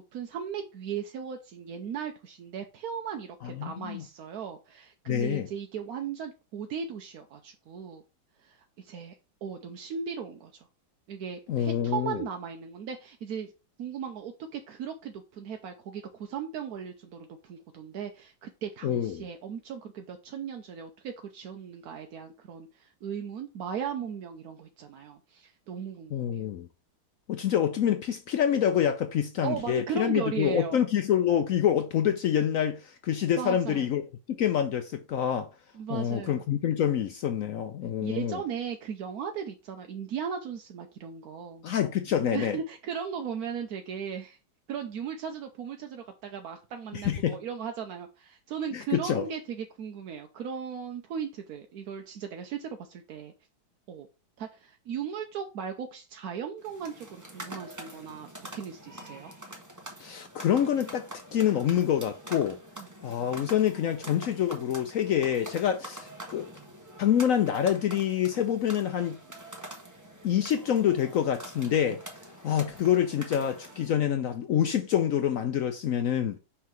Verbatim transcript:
높은 산맥 위에 세워진 옛날 도시인데 폐허만 이렇게 남아 아. 있어요. 근데 이제 네. 이게 완전 고대 도시여 가지고 이제 어 너무 신비로운 거죠. 이게 해 터만 어. 남아 있는 건데 이제 궁금한 건 어떻게 그렇게 높은 해발 거기가 고산병 걸릴 정도로 높은 고도인데 그때 어. 당시에 엄청 그렇게 몇 천 년 전에 어떻게 그걸 지었는가에 대한 그런 의문? 마야 문명 이런 거 있잖아요. 너무 궁금해요. 어. 어, 진짜 어쩌면 피, 피라미드하고 약간 비슷한 어 맞아. 게 그런 피라미드도 어떤 결이에요. 기술로 그 이걸 어- 도대체 옛날 그 시대 사람들이 맞아. 이걸 어떻게 만들었을까? 어, 그런 맞아요. 공통점이 있었네요. 어. 예전에 그 영화들 있잖아요. 인디아나 존스 막 이런 거. 아, 그쵸, 네네. 그런 거 보면은 되게 그런 유물 찾으러 보물 찾으러 갔다가 막 악당 만나고 뭐 이런 거 하잖아요. 저는 그런 그쵸. 게 되게 궁금해요. 그런 포인트들. 이걸 진짜 내가 실제로 봤을 때, 어, 다, 유물 쪽 말고 혹시 자연경관 쪽으로 궁금하신 거나 버킷리스트 있으세요? 그런 거는 딱 특기는 없는 것 같고, 아, 우선은 그냥 전체적으로 세계에 제가 그 방문한 나라들이 세보면은 한 이십 정도 될 것 같은데, 아, 그거를 진짜 죽기 전에는 한 오십 정도로 만들었으면은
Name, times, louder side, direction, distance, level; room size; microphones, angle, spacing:
voice 1, 0.0-8.0 8.4-9.2 9.4-10.7 11.1-13.5 13.8-26.4 29.4-30.8 33.4-33.9 35.7-36.4 38.0-41.7 42.2-44.4 44.7-53.3 53.9-54.1 54.4-59.3 62.8-62.9, right 7 dB, 65° right, 1.0 m, -37 dB
voice 2, 3.4-4.1 5.1-5.5 11.5-12.2 18.8-19.2 26.1-26.7 27.3-35.5 35.9-38.4 41.6-42.6 46.9-47.4 48.7-49.3 60.0-61.0 61.3-62.6 63.0-66.5 67.0-69.2 70.2-72.0 72.4-76.4, left 9 dB, 80° left, 0.7 m, -26 dB
sound 1, 56.6-73.9, right 1 dB, 15° right, 0.7 m, -45 dB
5.7 x 3.7 x 4.6 m
omnidirectional pair, 2.1 m